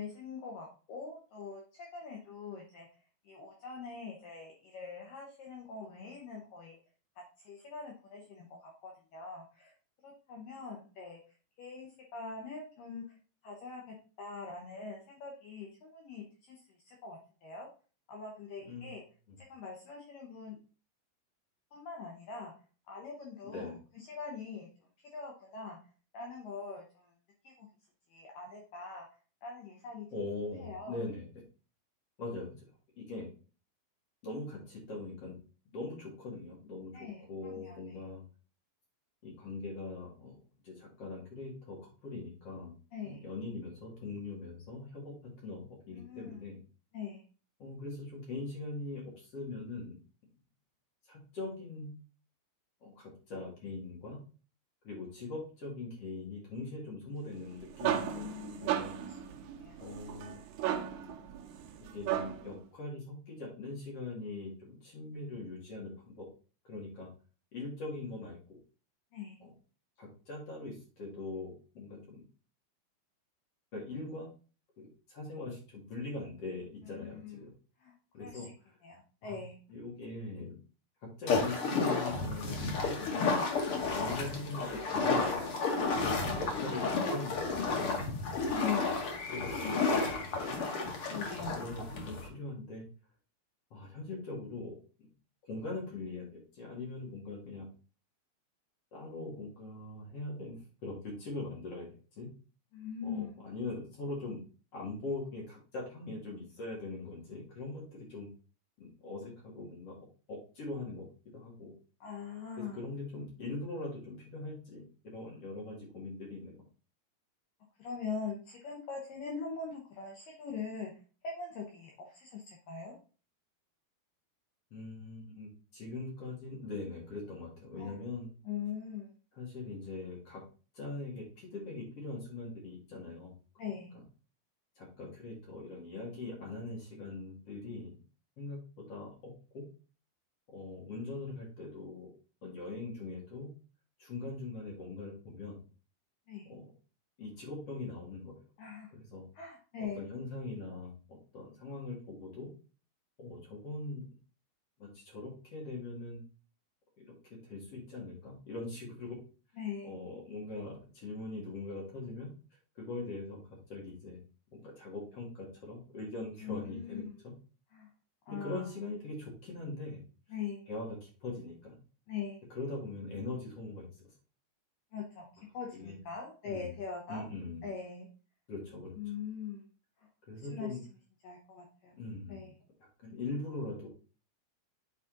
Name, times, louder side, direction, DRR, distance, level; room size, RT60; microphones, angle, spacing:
voice 1, 0.0-2.9 3.2-6.8 7.2-9.7 10.0-11.2 11.6-13.0 13.4-13.8 14.2-17.7 18.1-19.0 19.4-20.6 21.7-22.5 22.9-24.7 25.1-25.8 26.1-27.1 27.4-27.7 28.1-29.1 29.4-30.1 30.6-31.0 36.9-38.1 42.9-43.2 45.9-46.4 46.9-47.2 58.0-59.2 59.6-59.8 69.1-69.4 76.9-77.4 77.8-77.9 78.2-78.5 78.8-79.6 86.5-86.7 88.5-89.1 90.5-90.7 91.1-91.6 102.7-103.4 112.0-112.8 117.8-120.9 121.2-123.0 127.8-128.0 128.4-129.1 133.6-133.9 146.3-146.5 148.6-148.9 149.3-150.1 159.6-159.9 166.4-167.1 167.7-167.9 168.3-168.7 170.3-170.6 172.1-172.4 174.9-177.3 177.6-178.1 179.0-179.7 180.0-180.1 180.3-180.8 181.2-182.0 182.3-182.6, left 6 dB, 70° left, -1 dB, 2.5 m, -42 dB
voice 2, 23.4-23.8 30.1-31.3 32.2-32.6 33.0-33.3 34.2-35.4 35.7-38.2 39.2-40.4 40.6-42.7 43.0-45.1 45.4-46.6 47.6-50.0 51.0-52.0 52.8-54.2 54.8-58.3 58.6-58.9 59.8-60.4 61.8-66.3 66.6-67.1 67.5-68.6 69.4-69.5 70.0-72.2 73.7-74.3 74.8-77.5 78.1-78.5 79.2-79.4 79.7-80.6 81.0-83.2 83.8-85.8 86.3-89.0 89.3-90.5 91.6-92.8 93.7-95.1 95.4-97.7 98.9-101.9 102.1-102.3 103.0-104.4 104.7-108.3 108.8-110.0 110.3-111.7 112.6-116.6 124.7-128.3 129.4-130.4 130.7-133.3 134.8-137.9 138.4-138.6 138.9-139.6 140.5-142.1 142.4-143.5 144.0-145.6 146.4-146.7 147.2-148.3 148.9-149.2 150.0-152.5 153.2-154.0 154.8-156.2 157.0-159.2 159.8-162.3 162.8-163.4 163.7-164.2 164.5-167.0 168.3-170.0 170.7-171.8 172.5-174.1 175.7-176.0 176.4-176.7 177.1-177.6 178.5-179.0 180.3-180.8 182.0-182.5 183.0-183.9, left 3 dB, 45° left, -3 dB, 2.5 m, -42 dB
sound 1, 57.3-62.6, right 10 dB, 90° right, 1.7 m, -36 dB
sound 2, 81.3-92.3, left 4 dB, 85° left, 1.2 m, -32 dB
8.8 x 4.2 x 3.8 m, 0.37 s
omnidirectional pair, 4.6 m